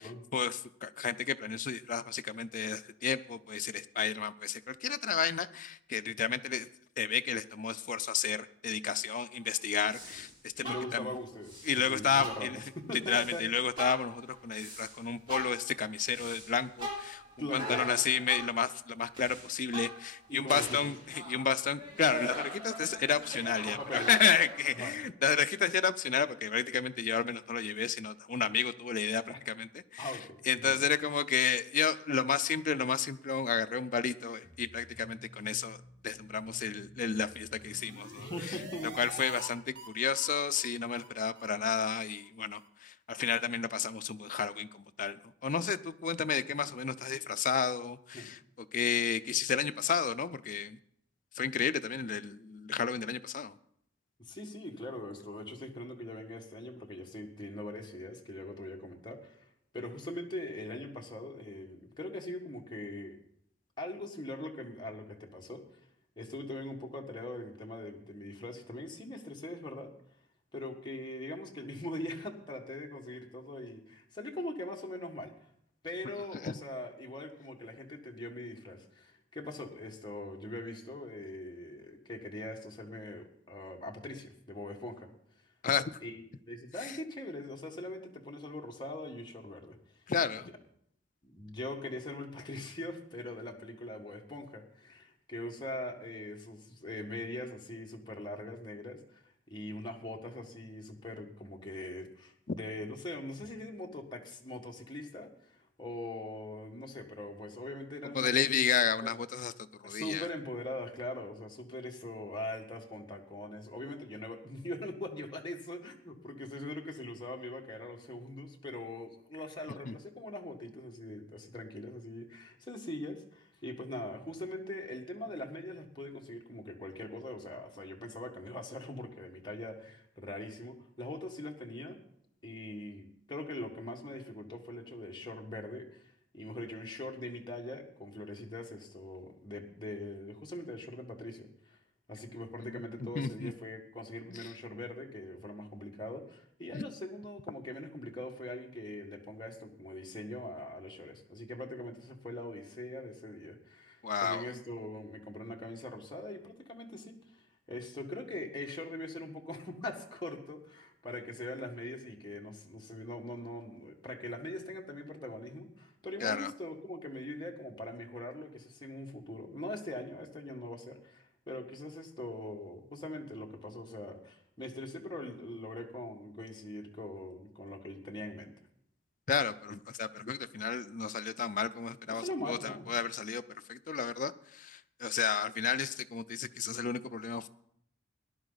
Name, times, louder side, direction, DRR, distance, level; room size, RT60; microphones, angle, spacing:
voice 1, 0.3-6.7 7.0-10.7 10.9-11.1 11.6-12.6 12.9-30.1 30.5-38.6 39.0-48.4 48.7-50.8 51.3-53.5 76.4-76.5 85.6-86.0 86.8-86.9 90.1-90.5 102.5-102.6 108.0-110.3 119.7-120.0 142.6-143.5 144.3-144.5 146.7-146.8 154.0-154.5 166.2-166.5 179.3-183.4 183.7-187.5, left 7 dB, 45° left, 13 dB, 0.5 m, -32 dB
sound 1, 9.9-10.3 10.6-11.1 11.5-11.9 12.2-12.7 13.1-13.4 13.8-15.0 15.3-18.7 19.1-20.2 20.5-24.9, equal, 30° right, 4.1 m, -41 dB
voice 2, 10.6-12.5 12.9-13.4 14.7-14.8 17.4-18.0 20.3-20.9 23.7-24.1 24.8-25.0 29.3-29.4 30.0-30.9 38.2-39.0 48.1-48.3 54.2-59.5 59.7-63.2 63.8-65.6 66.2-69.9 70.5-75.3 75.8-85.1 86.0-89.8 91.2-99.2 99.5-108.4 109.0-109.1 109.8-132.0 132.4-141.8 142.1-178.5 182.1-182.9, left 1 dB, 25° left, 0 dB, 1.7 m, -42 dB
sound 2, 34.4-39.7, equal, 10° right, 6.0 m, -55 dB
sound 3, 37.5-39.5 39.7-39.9 40.1-40.3 40.5-40.7 40.9-41.1 41.3-41.5 41.8-41.9 42.2-42.3 42.6-42.7, right 3 dB, 80° right, 1.4 m, -46 dB
18.5 x 11.0 x 4.0 m, 0.69 s
head